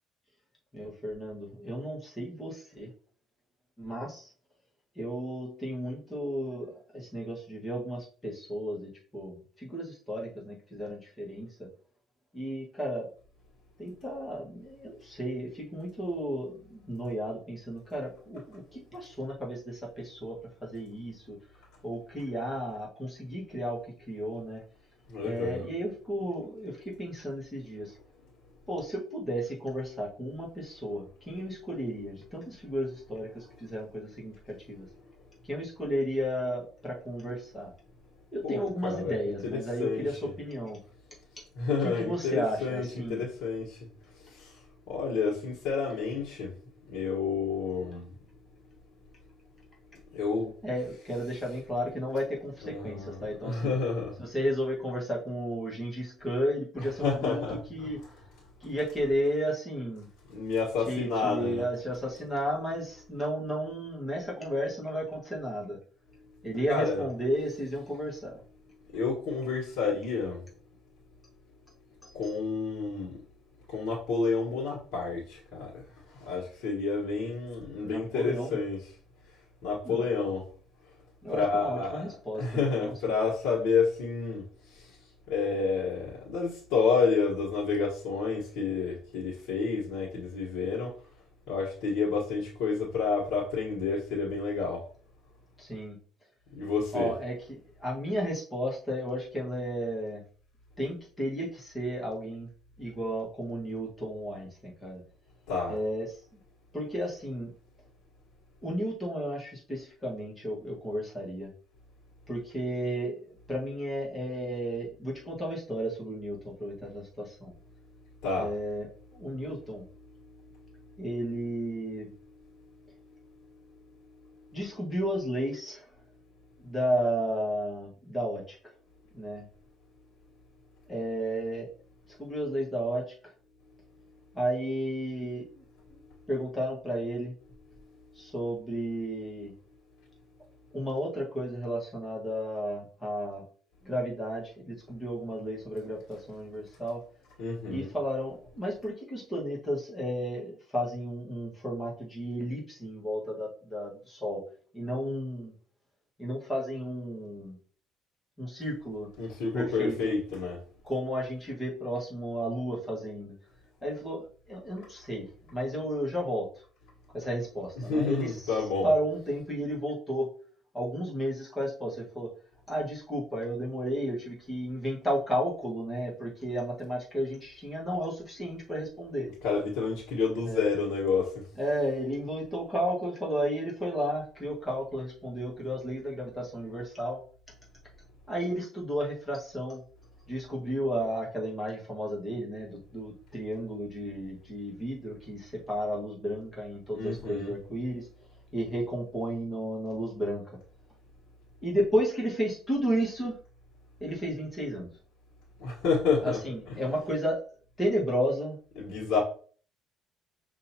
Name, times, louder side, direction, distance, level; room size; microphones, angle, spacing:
voice 1, 0.7-2.9 3.8-4.3 4.9-11.7 12.3-13.1 13.8-21.4 21.8-24.6 25.2-27.9 28.7-34.9 35.4-37.7 38.3-40.8 41.7-43.2 50.6-53.8 54.2-57.4 57.7-58.0 58.6-60.1 60.9-65.8 66.4-68.4 72.0-72.3 77.7-78.6 79.8-80.0 81.2-82.9 95.6-96.0 96.9-100.2 100.8-102.5 102.8-105.0 105.7-106.1 106.7-107.5 108.6-111.5 112.3-117.5 118.4-118.9 119.1-119.8 121.0-122.1 124.5-125.9 126.6-128.6 129.1-129.4 130.9-131.7 132.1-133.1 134.3-135.6 135.9-136.0 136.3-137.3 138.1-139.5 140.7-143.4 143.8-147.0 147.7-154.4 154.7-155.5 156.2-157.6 158.4-159.1 159.5-160.1 160.8-163.3 163.8-166.5 167.1-168.5 168.8-170.3 170.7-172.3 172.7-179.3 180.4-180.6 181.6-187.2 188.3-189.8 190.3-198.1 198.5-200.6 201.6-203.4 204.0-204.9 206.2-207.4 207.8-208.6, equal, 10° left, 1.5 m, -33 dB
voice 2, 25.1-25.7 38.4-39.1 39.4-40.3 41.5-43.8 44.2-44.5 44.9-46.5 46.9-48.1 50.1-50.5 52.6-54.2 56.8-57.6 60.3-61.6 66.7-67.0 68.9-70.4 72.1-73.2 73.7-75.8 76.1-78.8 79.6-80.5 81.3-82.0 82.4-84.5 84.7-84.9 85.3-90.9 91.5-94.8 96.5-97.1 105.5-105.8 118.2-118.5 147.4-147.9 159.2-160.6 167.9-168.9 179.4-181.5 196.9-197.5 205.6-206.4 208.8-209.2, left 5 dB, 90° left, 1.4 m, -29 dB
6.3 x 2.8 x 2.9 m
cardioid pair, 160°, 0 cm